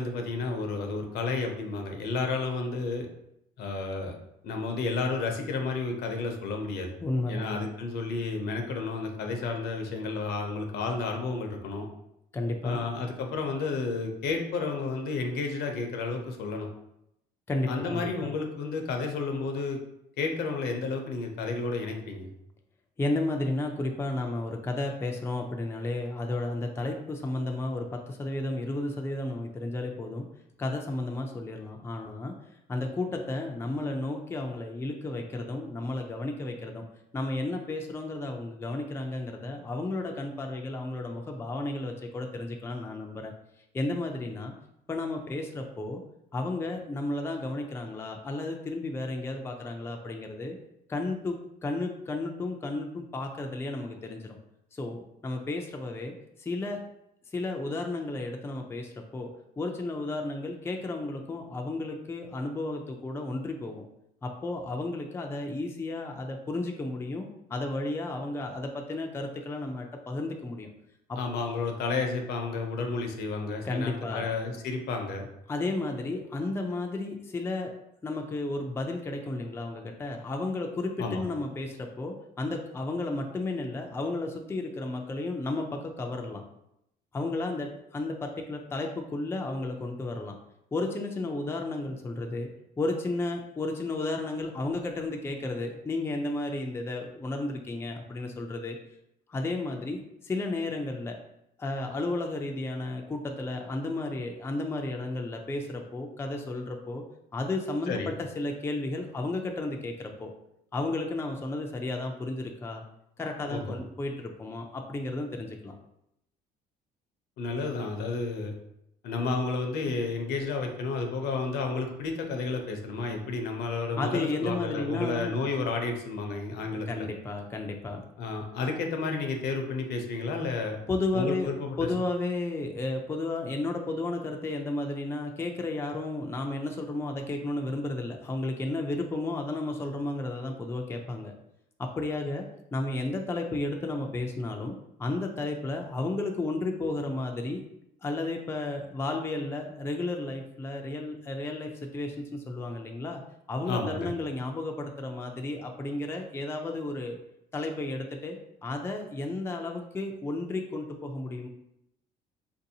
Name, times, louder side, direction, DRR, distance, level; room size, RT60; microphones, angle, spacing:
voice 1, 0.0-3.1 3.6-4.2 4.4-6.9 7.3-11.9 12.6-16.7 17.7-19.8 20.2-22.3 71.2-75.3 81.0-81.2 107.9-108.1 113.5-113.8 117.4-118.5 119.0-127.1 128.2-130.8 131.1-131.9 153.7-154.1, left 4 dB, 70° left, 3 dB, 0.7 m, -31 dB
voice 2, 7.0-7.6 12.3-12.8 17.5-18.3 23.0-30.3 30.6-32.3 32.7-36.8 37.1-43.3 43.7-44.5 44.9-46.0 46.3-50.6 50.9-54.4 54.7-56.8 57.3-59.3 59.6-63.8 64.2-70.7 71.1-71.2 73.6-74.3 75.5-77.7 78.0-86.4 87.1-90.3 90.7-92.5 92.8-98.8 99.3-101.2 101.6-107.0 107.3-110.3 110.7-112.8 113.2-115.7 124.0-125.3 126.9-128.0 130.9-131.5 131.8-141.3 141.8-144.7 145.0-147.6 148.0-153.2 153.5-157.2 157.5-161.5, left 2 dB, 15° left, 2 dB, 0.4 m, -33 dB
3.8 x 2.6 x 2.7 m, 0.80 s
cardioid pair, 110°, 17 cm